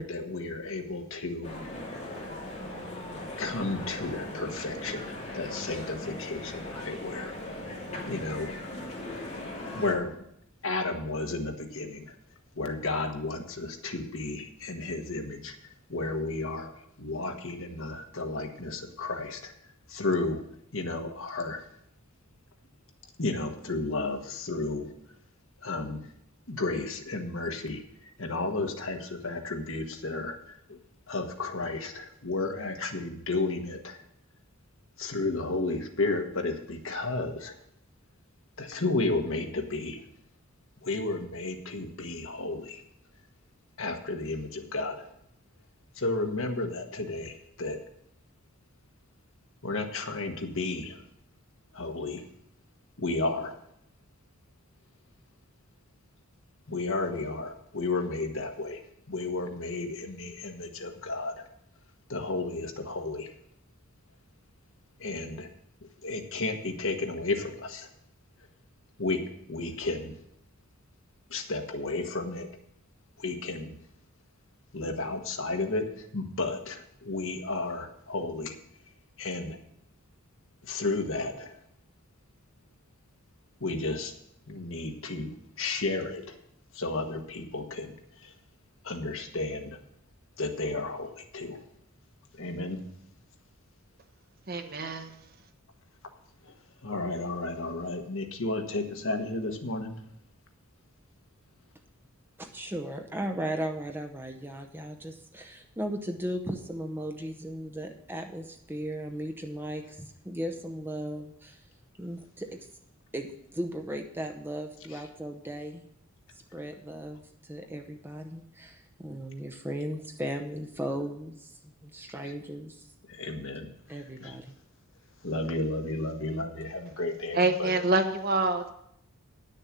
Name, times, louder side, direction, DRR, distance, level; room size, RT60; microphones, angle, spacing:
voice 1, 0.0-1.5 3.4-7.3 8.1-8.5 9.7-10.2 10.6-12.0 12.6-15.5 15.9-16.7 17.0-19.5 19.9-20.4 20.7-21.6 23.2-24.9 25.6-26.0 26.5-30.8 31.1-34.0 35.0-37.6 38.6-40.0 40.8-42.8 43.8-45.0 46.0-47.8 49.6-51.0 51.7-52.2 53.0-53.6 56.7-58.8 59.1-61.4 62.1-63.3 65.0-65.5 66.0-67.9 69.0-69.2 69.5-70.1 71.3-72.5 73.2-73.8 74.7-78.6 79.2-79.6 80.6-81.6 83.6-84.1 84.5-85.3 85.6-86.3 86.7-87.9 88.2-88.3 88.8-89.8 90.4-91.6 92.4-92.8 96.4-96.5 96.8-99.9 123.1-123.7 124.2-124.3 125.2-127.8, left 2 dB, 60° left, 4 dB, 1.4 m, -32 dB
sound 1, 1.4-9.9, left 1 dB, 30° left, 2.6 m, -39 dB
voice 2, 94.5-95.1 127.3-128.7, right 2 dB, 45° right, 6 dB, 1.0 m, -26 dB
voice 3, 102.4-111.6 112.0-112.6 113.1-115.8 116.3-122.9 123.9-124.5, right 1 dB, 10° right, 4 dB, 0.7 m, -36 dB
9.8 x 6.7 x 7.5 m, 0.74 s
head